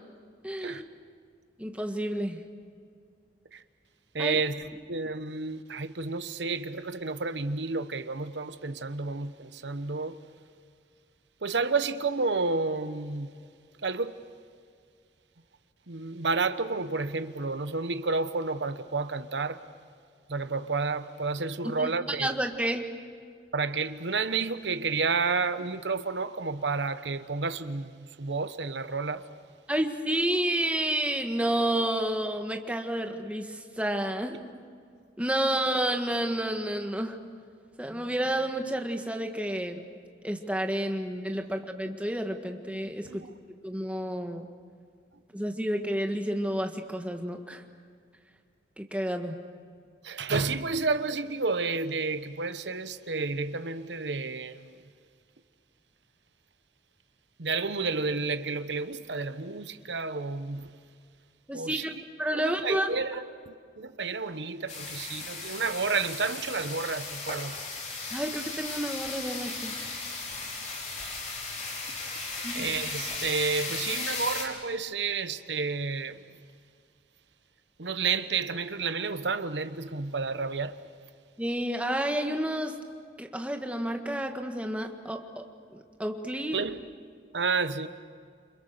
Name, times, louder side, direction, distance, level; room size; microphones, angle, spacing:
voice 1, 0.4-0.8 1.6-2.4 4.2-4.4 21.8-22.9 29.7-34.4 35.2-37.2 37.8-39.8 40.2-43.2 43.6-44.4 45.3-47.6 48.8-49.4 61.5-62.9 68.1-69.8 72.4-72.7 81.4-82.7 83.2-85.4 85.7-86.6, right 1 dB, 10° right, 1.7 m, -30 dB
voice 2, 4.1-10.2 11.4-13.3 13.8-14.2 15.9-19.6 20.3-22.4 23.5-29.2 43.0-43.3 50.0-54.7 57.4-60.7 61.5-61.9 62.3-67.6 72.5-76.2 77.8-80.8 86.5-86.8 87.3-87.9, right 4 dB, 90° right, 1.1 m, -31 dB
sound 1, 64.7-74.4, left 3 dB, 40° left, 4.5 m, -36 dB
28.5 x 26.5 x 6.8 m
head